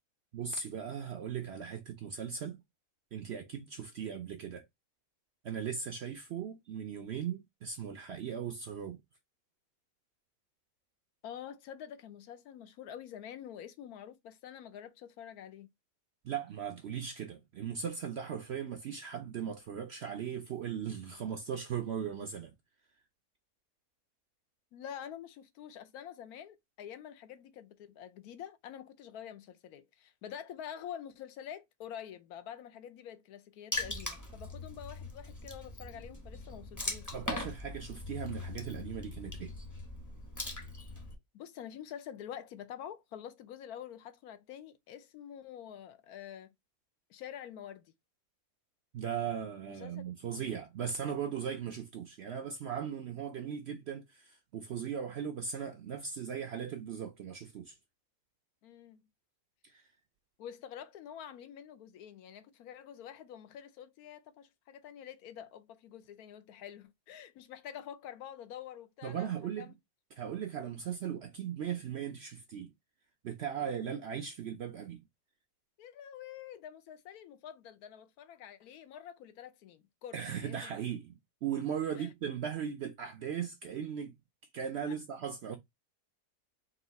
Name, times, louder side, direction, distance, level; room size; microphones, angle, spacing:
voice 1, 0.3-2.6 3.1-4.7 5.4-9.0 16.2-22.5 37.1-39.5 48.9-57.8 59.6-59.8 69.0-69.7 70.1-72.7 73.2-75.0 80.1-84.1 84.5-85.6, right 8 dB, 65° right, 0.6 m, -38 dB
voice 2, 11.2-15.7 24.7-37.4 41.3-46.5 47.1-47.9 49.7-50.0 50.3-50.6 53.4-53.5 58.6-59.0 60.4-69.7 73.6-73.7 75.8-80.8 81.9-82.1, left 9 dB, 80° left, 1.1 m, -47 dB
Water / Splash splatter, 33.7-41.1, left 2 dB, 15° left, 0.7 m, -41 dB
4.0 x 2.4 x 4.0 m
omnidirectional pair, 1.6 m